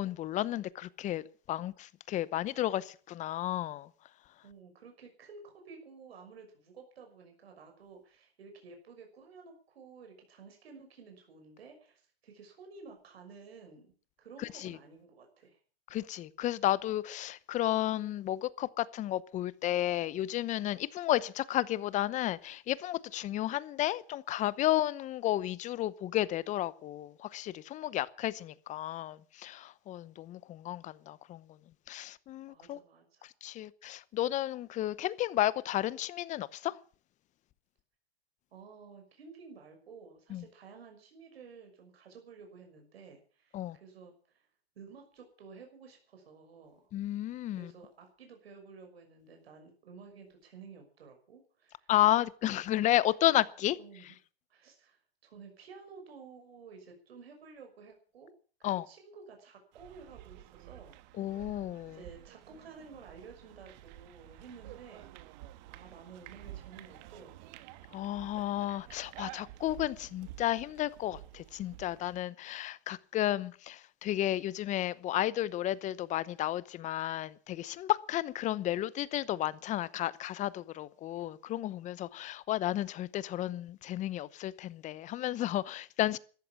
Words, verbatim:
전 몰랐는데 그렇게 많, 그렇게 많이 들어갈 수 있구나. 어, 그렇게 큰 컵이고 아무래도 무겁다 보니까 나도 이렇게 예쁘게 꾸며놓고 이렇게 장식해 놓기는 좋은데 되게 손이 막 가는 그런 컵은 그지? 아닌 것 같아. 그지? 그래서 나도 그런 머그컵 같은 거 볼 때 요즘에는 이쁜 거에 집착하기보다는 예쁜 것도 중요한데 좀 가벼운 거 위주로 보게 되더라고. 확실히 손목이 약해지니까. 어, 너무 공감 간다, 그런 거는. 음, 맞아, 그렇, 맞아. 그치. 너는 그 캠핑 말고 다른 취미는 없어? 어, 캠핑 말고 응. 사실 다양한 취미를 좀 가져보려고 했는데 어. 그래서 음악 쪽도 해보고 싶어서 음. 그래서 악기도 배워보려고 했는데 난 음악에는 또 재능이 없더라고. 아, 그래? 어떤 악기? 음, 전에 피아노도 이제 좀 해보려고 했고, 그 어. 친구가 작곡을 하고 있어서 오. 이제 작곡하는 걸 알려준다고 했는데, 아, 나는 음악에 재능이 없더라고. 아, 와, 작곡은 진짜 힘들 것 같아. 진짜 나는 가끔 되게 요즘에 뭐 아이돌 노래들도 많이 나오지만 되게 신박한 그런 멜로디들도 많잖아. 가, 가사도 그러고. 그런 거 보면서 와, 나는 절대 저런 재능이 없을 텐데 하면서 난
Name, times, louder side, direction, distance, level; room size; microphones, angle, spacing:
voice 1, 0.0-3.9 14.5-14.8 15.9-31.4 31.9-32.8 33.2-36.8 40.3-40.4 43.5-43.8 46.9-47.7 51.9-53.8 58.6-58.8 61.2-62.0 67.9-86.2, left 14 dB, 25° left, 0.9 m, -32 dB
voice 2, 4.4-13.9 14.2-15.6 32.5-33.3 38.5-44.5 44.8-46.9 47.5-51.9 53.8-54.1 54.5-58.3 58.6-61.5 61.9-65.1 65.7-67.3, right 5 dB, 80° right, 6.1 m, -53 dB
sound 1, 59.7-72.3, right 15 dB, 45° right, 1.4 m, -51 dB
14.0 x 13.0 x 7.2 m
hypercardioid pair, 135°, 30 cm